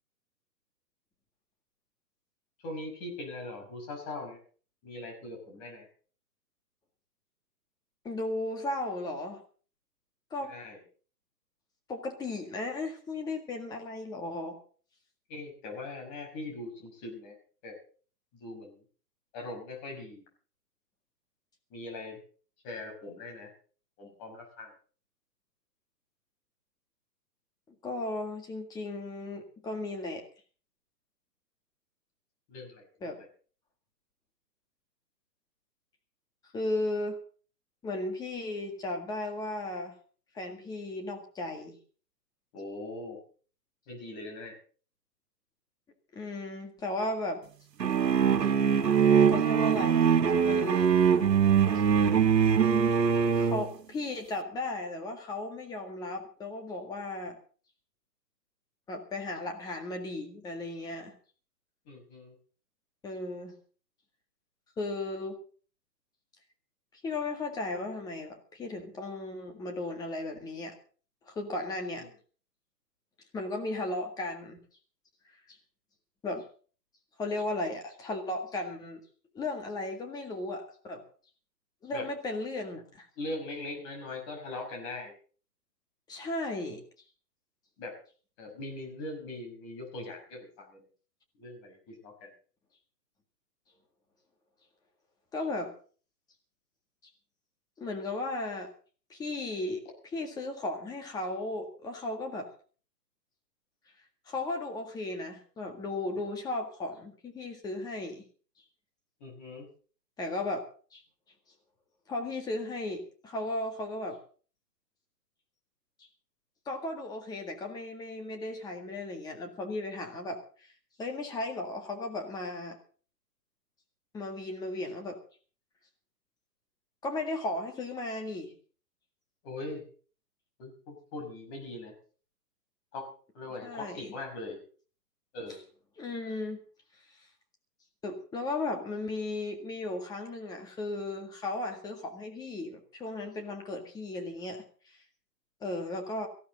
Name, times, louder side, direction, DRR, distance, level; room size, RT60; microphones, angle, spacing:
voice 1, 2.6-4.4 4.8-5.9 10.5-10.8 15.3-17.3 17.6-17.8 18.3-18.8 19.3-20.2 21.7-22.2 22.6-23.5 24.0-24.7 32.5-33.3 42.5-43.2 43.9-44.6 61.9-62.3 72.0-72.1 81.9-82.1 83.2-85.1 87.8-88.0 88.4-90.8 91.4-92.3 106.1-106.2 109.2-109.7 129.4-129.8 130.6-131.9 132.9-133.1 133.3-134.6 135.3-135.6, left 2 dB, 25° left, 2 dB, 5.9 m, -41 dB
voice 2, 8.0-9.4 10.3-10.5 11.9-14.6 27.8-30.2 33.0-33.2 36.5-37.2 37.8-39.9 40.3-41.8 46.1-47.4 49.1-50.1 50.4-51.0 51.7-52.1 53.3-57.4 58.9-61.1 63.0-63.5 64.8-65.4 67.0-70.8 71.3-72.1 73.3-74.6 75.5-75.6 76.2-76.4 77.2-79.0 79.3-81.0 81.8-83.1 86.1-86.8 95.3-95.7 97.8-98.7 99.1-99.8 100.1-102.5 104.3-108.3 110.2-110.6 110.9-111.0 112.1-114.2 116.0-116.1 116.7-120.7 121.0-122.8 124.1-125.2 127.0-128.5 133.6-134.1 136.0-136.6 137.1-137.2 138.0-145.0 145.6-146.3, left 2 dB, 10° left, 4 dB, 1.8 m, -35 dB
sound 1, 47.8-53.7, right 7 dB, 80° right, 2.0 m, -23 dB
18.0 x 15.5 x 4.0 m, 0.41 s
hypercardioid pair, 150°, 49 cm